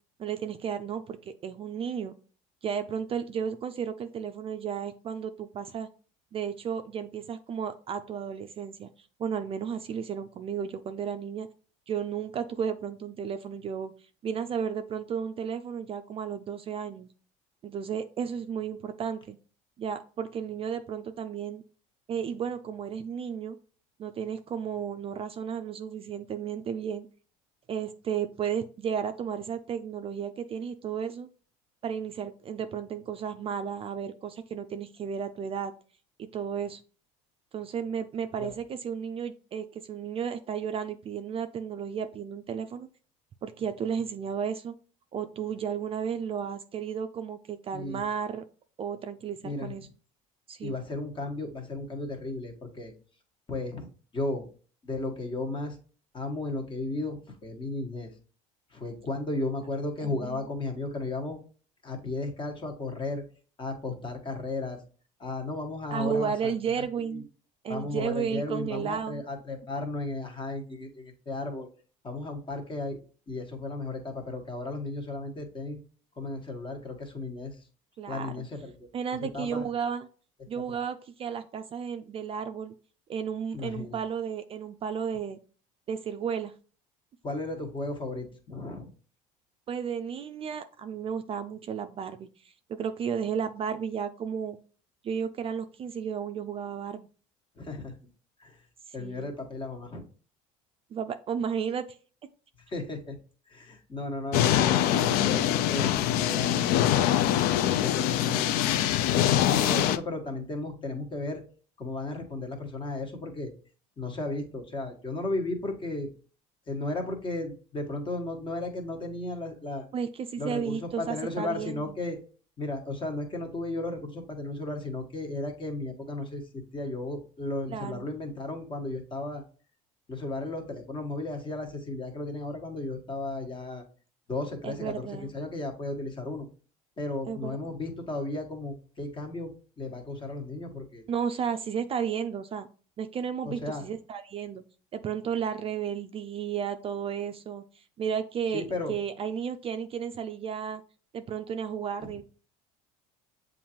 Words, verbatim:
no le tienes que dar, no, porque es un niño. Ya de pronto el- yo considero que el teléfono ya es cuando tú pasas, de hecho, ya empiezas como a tu adolescencia. Bueno, al menos así lo hicieron conmigo. Yo cuando era niña, yo nunca tuve de pronto un teléfono. Yo vine a saber de pronto de un teléfono ya como a los doce años. Entonces, eso es muy importante, ya, porque el niño de pronto también, eh, y bueno, como eres niño, no tienes como, no razonas lo suficientemente bien, este, puedes llegar a tomar esa tecnología que tienes y todo eso para iniciar eh, de pronto en cosas malas, a ver cosas que no tienes que ver a tu edad y todo eso. Entonces, me, me parece que si un niño, eh, que si un niño está llorando y pidiendo una tecnología, pidiendo un teléfono, porque ya tú les has enseñado eso, o tú ya alguna vez lo has querido como que Y calmar o tranquilizar con mira, eso. y va a Sí, ser un cambio, va a ser un cambio terrible, porque pues yo, de lo que yo más amo en lo que he vivido, fue mi niñez. Fue cuando yo me acuerdo que jugaba también. con mis amigos, que nos íbamos a pie descalzo a correr, a apostar carreras, a no, vamos A ahora a jugar el saltar aquí, Jerwin, el vamos a jugar el Jerwin Jerwin, vamos a, tre- congelado. a treparnos en, ajá, en, en este árbol, vamos a un parque ahí, y eso fue la mejor etapa, pero que ahora los niños solamente estén como en el celular, creo que su niñez, la Claro. niñez se perdió. Esa Imagínate que yo etapa jugaba, yo está jugaba triste. aquí que a las casas de- del árbol en un, en un Imagínate. palo de, en un palo de, de ciruela. ¿Cuál era tu juego favorito? Pues de niña a mí me gustaban mucho las Barbie. Yo creo que yo dejé las Barbie ya como, yo digo que eran los quince y yo aún yo jugaba Barbie. El mío era el Sí, papá y la mamá. papá, o imagínate. No, no, no, a mí, realmente la verdad lo que tenemos es que seguir hablando, pero también tenemos, tenemos que ver cómo van a responder las personas a eso porque no se ha visto. O sea, yo no lo viví porque eh, no era porque de pronto no, no era que no tenía la- la- Pues es que sí los se ha recursos visto, o para sea, tener se el está celular, sino viendo. que, mira, o sea, no es que no tuve yo los recursos para tener un celular, sino que era que en mi época no se existía. Yo, lo, el celular lo Claro, inventaron cuando yo estaba, los celulares, los teléfonos móviles, así a la accesibilidad que lo tienen ahora cuando yo estaba ya doce es trece catorce verdad, quince años que ya puede utilizar uno. Pero es no verdad. hemos visto todavía como qué cambio le va a causar a los niños, porque, No, o sea, sí se está viendo, o sea, no es que no hemos o visto, sí se sea, está viendo. De pronto la rebeldía, todo eso. Mira sí, que, pero que hay niños que ya ni quieren salir ya de pronto ni a jugar, ni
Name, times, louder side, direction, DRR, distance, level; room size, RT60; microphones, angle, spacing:
voice 1, 0.2-2.1 2.6-5.9 6.3-11.5 11.9-13.9 14.2-17.1 17.6-19.4 19.8-21.6 22.1-23.6 24.0-27.1 27.7-31.3 31.8-35.7 36.2-36.8 37.5-42.9 43.4-44.7 45.1-48.4 48.8-49.9 50.5-50.8 60.0-60.4 65.9-67.2 67.6-69.2 78.0-78.4 78.9-80.1 80.5-82.7 83.1-85.4 85.9-86.5 89.7-94.6 95.0-97.1 99.0-99.3 100.9-101.9 104.9-105.1 119.9-121.8 127.7-128.1 134.6-135.3 137.3-137.6 141.1-142.7 143.0-144.6 144.9-150.8 151.1-152.2, right 7 dB, 35° right, 9 dB, 0.4 m, -33 dB
voice 2, 49.4-49.7 50.6-52.9 53.5-53.9 54.1-54.5 54.8-55.8 56.1-58.1 58.7-61.4 61.8-63.2 63.6-64.8 65.2-66.5 67.1-67.2 67.7-71.7 72.0-73.0 73.3-75.8 76.2-77.6 78.1-78.9 79.3-79.6 83.5-84.0 87.2-88.9 97.6-97.9 98.4-98.6 98.9-100.1 102.7-103.2 103.5-106.7 107.6-108.6 109.2-111.4 111.8-113.5 114.0-116.1 116.7-119.8 120.4-122.2 122.6-126.4 126.7-129.4 130.1-133.8 134.3-136.5 137.0-141.0 143.4-143.8 148.5-149.0 152.0-152.1, left 2 dB, 30° left, 4 dB, 1.3 m, -34 dB
sound 1, 104.3-110.0, left 11 dB, 65° left, 0.4 m, -24 dB
7.0 x 2.6 x 2.8 m, 0.39 s
supercardioid pair, 95°, 16 cm